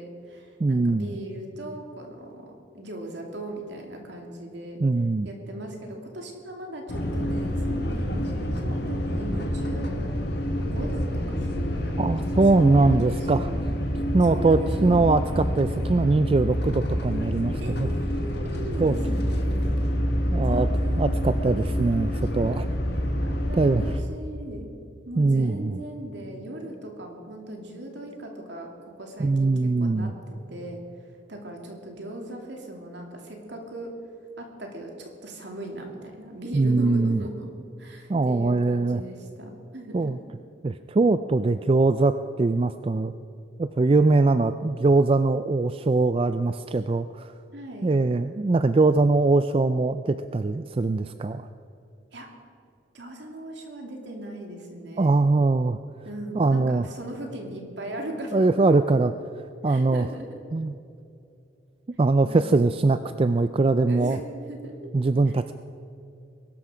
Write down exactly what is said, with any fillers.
うなんかん。ビールとこの餃子とみたいな感じでうん。やってますけど、今年はまだちょっとね、その人数が多分ね、今じゅうごだったかな。あ、そうなんですか。昨日と、昨日は暑かったです。昨日にじゅうろくどとかになりましたけど。そうそう。あー、暑かったですね、外は。だいぶ。今年うもう全ん。然で、夜とかもほんとじゅうど以下とかここう最近結構なっん。てて、だからちょっと餃子フェスもなんかせっかくあったけどちょっと寒いなみたいな、ビうール飲むのん。もあっていう感じあ、ええ、でした。そうです。京都で餃子って言いますと、やっぱ有名なのは餃子の王将がありますけど、はい。えー、なんか餃子の王将も出てたりするんですか？いや、餃子の王将は出てないですあね。あ、うん、なんかあの、その付近にいっぱいあるから。 あるから、あの、あのフェスにしなくてもいくらでも自分たち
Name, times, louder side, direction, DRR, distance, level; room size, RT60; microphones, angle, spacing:
voice 1, 0.0-4.8 5.2-10.1 10.7-12.1 12.3-13.7 14.0-15.2 17.6-19.8 20.5-21.4 23.2-24.6 25.0-33.9 34.4-37.5 37.8-40.0 47.5-47.9 52.1-52.3 52.9-55.2 56.0-58.5 59.6-60.3 62.2-62.7 63.9-64.9 65.3-65.4, right 1 dB, 65° right, 1 dB, 2.7 m, -38 dB
voice 2, 0.6-1.1 4.8-5.3 12.0-13.5 14.1-17.9 18.8-19.0 20.3-20.7 21.0-22.7 23.6-23.9 25.2-25.7 29.2-30.1 36.5-37.2 38.1-39.0 39.9-40.2 40.6-43.1 43.6-47.3 47.8-51.5 55.0-55.8 56.3-56.8 58.3-59.1 59.6-60.1 60.5-60.7 62.0-64.2 64.9-65.5, right 3 dB, 30° right, 10 dB, 0.3 m, -22 dB
sound 1, 6.9-24.0, equal, 55° left, 1.7 m, -27 dB
21.5 x 12.5 x 5.0 m, 2.6 s
head